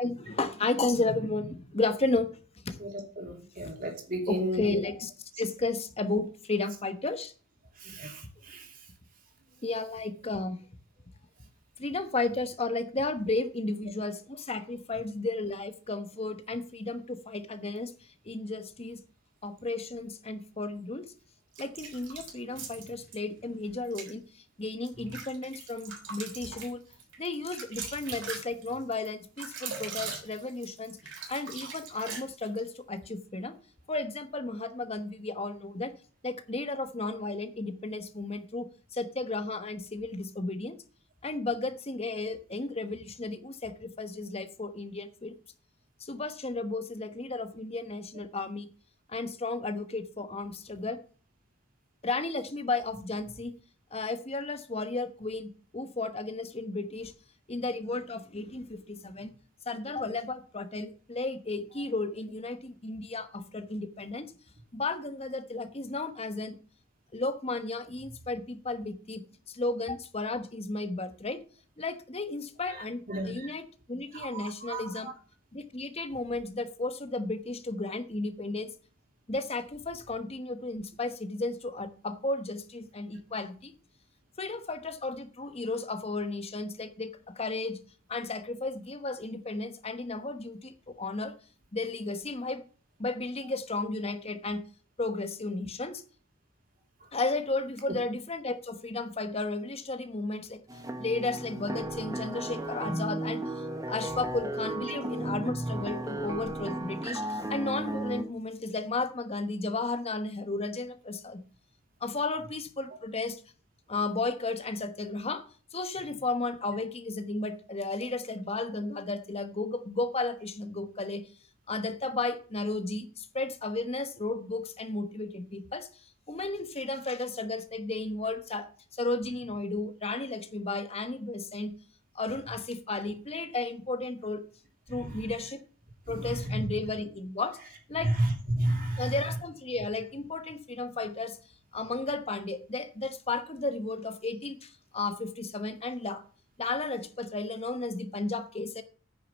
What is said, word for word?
Hi, hi, Tanzila. Good morning. Good afternoon. Good afternoon. Yeah, let's begin. Okay, let's discuss about freedom fighters. Yeah, like uh, freedom fighters are like they are brave individuals who sacrifice their life, comfort, and freedom to fight against injustice, oppressions, and foreign rules. Like in India, freedom fighters played a major role in gaining independence from British rule. They used different methods like non-violence, peaceful protests, revolutions, and even armed struggles to achieve freedom. For example, Mahatma Gandhi, we all know that, like leader of non-violent independence movement through satyagraha and civil disobedience, and Bhagat Singh, a young revolutionary who sacrificed his life for Indian freedoms. Subhash Chandra Bose is like leader of Indian National Army and strong advocate for armed struggle. Rani Lakshmibai of Jhansi, uh, a fearless warrior queen who fought against in British in the revolt of eighteen fifty-seven. Sardar Vallabhbhai Patel played a key role in uniting India after independence. Bal Gangadhar Tilak is known as an Lokmanya. He inspired people with the slogan "Swaraj is my birthright." Like they inspired and Yeah. unite unity and nationalism. They created movements that forced the British to grant independence. Their sacrifice continued to inspire citizens to up- uphold justice and equality. Freedom fighters are the true heroes of our nations. Like their courage and sacrifice gave us independence, and in our duty to honor their legacy by, by building a strong, united, and progressive nations. As I told before, there are different types of freedom fighter, revolutionary movements like leaders like Bhagat Singh, Chandrasekhar Azad, and Ashfaqul Khan believed in armed struggle to overthrow the British, and non-violent movements like Mahatma Gandhi, Jawaharlal Nehru, Rajendra Prasad uh, followed peaceful protest, uh, boycotts, and satyagraha. Social reform and awakening is a thing, but uh, leaders like Bal Gangadhar Tilak, Go- Gopala Krishna Gokhale, uh, Dattabai Naroji spreads awareness, wrote books, and motivated people. Women in freedom fighter struggles like they involved Sa- Sarojini Naidu, Rani Lakshmibai, Annie Besant, Arun Asif Ali played an important role through leadership, protest, and bravery in wars. Like uh, there are some free, uh, like important freedom fighters, uh, Mangal Pandey, that, that sparked the revolt of eighteen fifty-seven, and La, Lala Rajpat Rai, known as the Punjab case.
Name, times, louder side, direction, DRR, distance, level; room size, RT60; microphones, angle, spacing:
voice 1, 0.0-2.3 2.6-2.8 3.6-3.7 4.3-5.1 5.4-7.3 9.6-10.6 11.8-17.9 18.2-19.0 19.4-21.0 21.6-24.2 24.6-26.8 27.2-31.0 31.3-33.6 33.9-35.9 36.2-40.7 41.2-45.3 46.0-48.7 49.1-51.0 52.0-53.5 53.9-57.1 57.5-59.3 59.7-64.3 64.7-66.5 67.1-69.2 69.5-71.4 71.8-75.1 75.5-78.7 79.3-83.7 84.4-87.8 88.1-91.3 91.7-92.6 93.0-94.6 95.0-96.0 97.1-100.6 101.0-111.4 112.0-113.4 113.9-121.3 121.7-125.9 126.3-131.7 132.1-134.4 134.9-135.6 136.1-137.6 137.9-138.2 139.0-141.4 141.7-146.2 146.6-148.8, left 3 dB, 30° left, 9 dB, 1.1 m, -33 dB
voice 2, 2.8-4.8 7.8-8.7 72.6-73.5 74.1-75.1 134.9-135.2 136.2-136.6 138.0-139.1, right 1 dB, 50° right, 2 dB, 3.0 m, -32 dB
sound 1, 21.5-23.2 23.8-24.1 24.6-32.7, right 5 dB, 70° right, 3.8 m, -41 dB
sound 2, 100.7-108.2, right 1 dB, 20° right, 1.3 m, -35 dB
9.6 x 6.5 x 7.1 m, 0.41 s
head